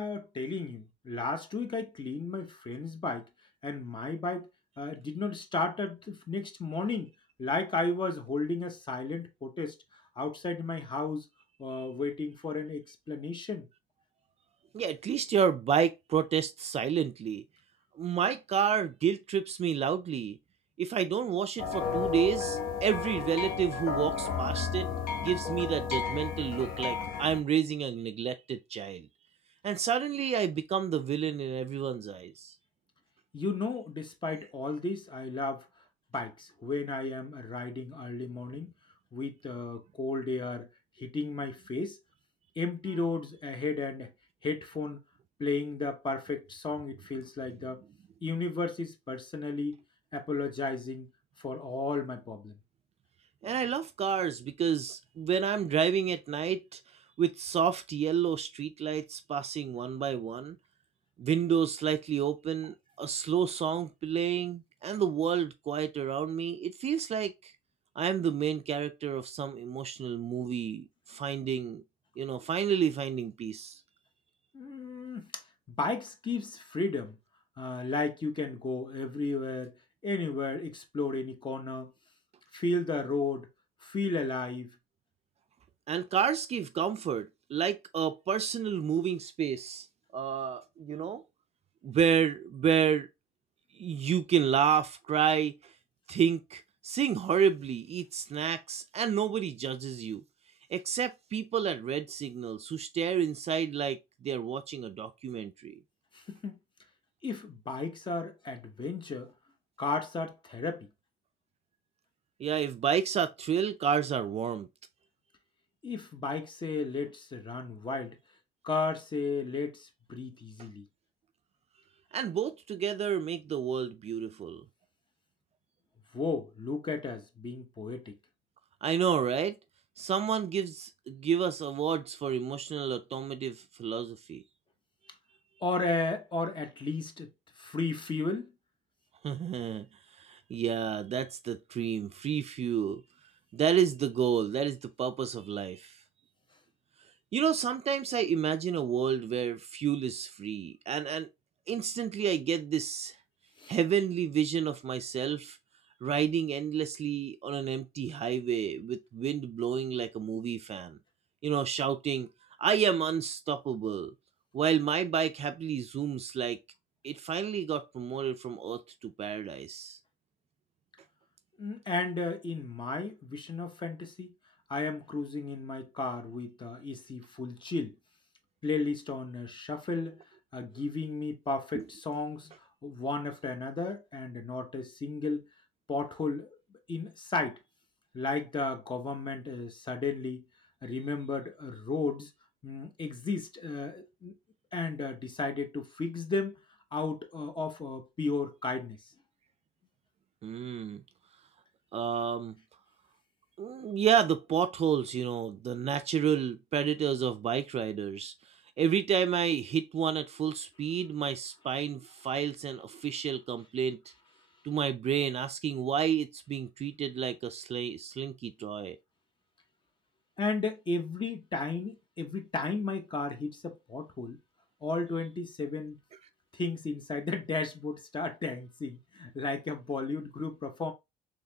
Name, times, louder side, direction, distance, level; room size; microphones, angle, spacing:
voice 1, 0.0-3.3 3.6-4.5 4.8-7.1 7.4-9.8 10.2-11.3 11.6-13.7 33.3-35.7 36.1-38.7 39.1-40.7 41.0-42.0 42.6-44.1 44.4-45.0 45.4-47.8 48.2-49.8 50.1-51.1 51.4-52.5 74.5-75.4 75.8-77.2 77.6-79.8 80.0-81.9 82.5-83.5 83.8-84.7 106.1-106.6 107.2-109.3 109.8-110.9 115.8-118.2 118.6-120.8 126.1-128.1 135.6-137.3 137.6-138.5 153.6-153.8 171.6-174.3 174.7-177.9 178.6-180.2 180.5-182.5 182.8-185.5 185.9-186.5 186.9-187.6 188.1-190.4 190.8-192.3 192.6-194.3 194.7-196.6 196.9-199.0 220.4-224.4 224.8-226.0 226.5-230.9, left 3 dB, 30° left, 0.8 m, -34 dB
voice 2, 14.7-17.4 18.0-20.4 20.8-29.1 29.6-32.6 53.4-56.8 57.2-60.6 61.2-67.5 68.0-71.8 72.2-73.8 85.9-89.9 90.1-91.2 91.8-93.1 93.8-95.7 96.1-100.2 100.7-105.7 112.4-114.7 122.1-124.6 128.8-129.6 130.0-134.4 139.2-139.9 140.2-143.0 143.5-146.0 147.3-151.3 151.7-153.2 153.7-155.6 156.0-161.0 161.4-162.3 162.6-164.1 164.5-166.6 167.0-170.0 181.7-181.8 200.4-201.0 201.9-202.6 203.6-208.3 208.8-214.0 214.6-219.0, right 8 dB, 40° right, 0.4 m, -30 dB
sound 1, 21.6-27.4, left 6 dB, 55° left, 0.8 m, -33 dB
4.1 x 3.0 x 2.7 m
cardioid pair, 110°, 17 cm